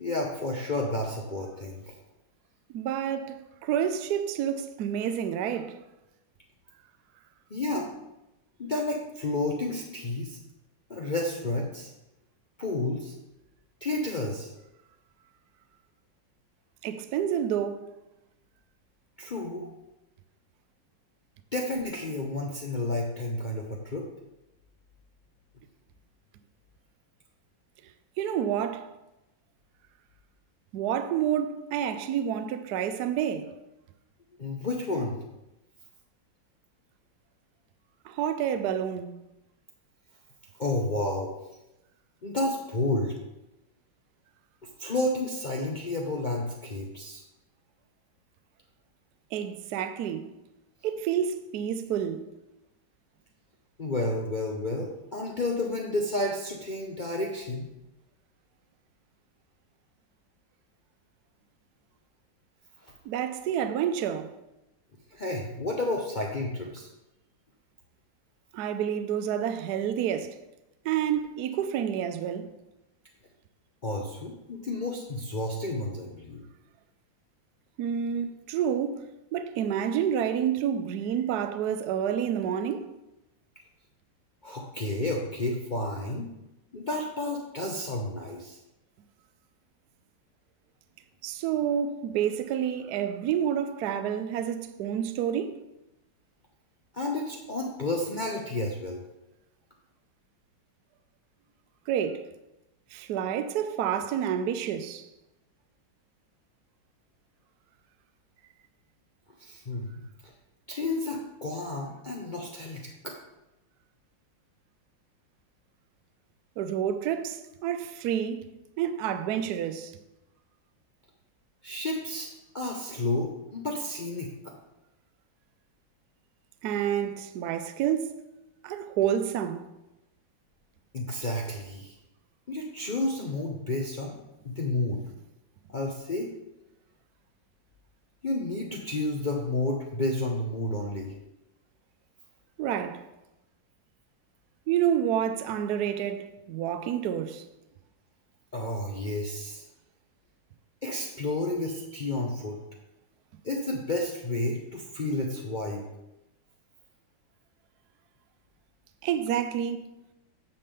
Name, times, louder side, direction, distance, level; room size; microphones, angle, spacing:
voice 1, 0.0-1.9 7.5-7.9 8.6-10.4 10.9-11.9 12.6-13.1 13.8-14.5 19.2-19.7 21.5-24.1 34.4-35.2 40.6-41.3 42.2-43.2 44.8-47.2 53.8-57.7 62.8-62.9 65.1-66.9 73.8-76.4 84.4-86.3 86.7-88.6 96.9-99.0 109.4-110.3 110.7-113.2 121.6-122.3 122.5-124.5 130.9-132.0 132.5-134.2 134.4-135.0 135.7-136.3 138.2-141.1 148.5-149.6 150.8-152.6 153.4-155.8, left 2 dB, 55° left, 0.5 m, -31 dB
voice 2, 2.7-5.8 16.8-17.9 28.2-28.9 30.7-33.5 38.0-39.2 49.3-50.3 50.8-52.2 63.1-64.3 68.5-70.4 70.8-72.5 77.8-79.1 79.3-82.9 91.2-95.6 101.9-102.2 102.9-105.1 116.6-118.5 118.8-120.0 126.6-128.2 128.6-129.7 142.6-143.0 144.7-147.4 159.0-159.9, right 9 dB, 70° right, 1.0 m, -29 dB
9.4 x 3.7 x 6.8 m
omnidirectional pair, 2.1 m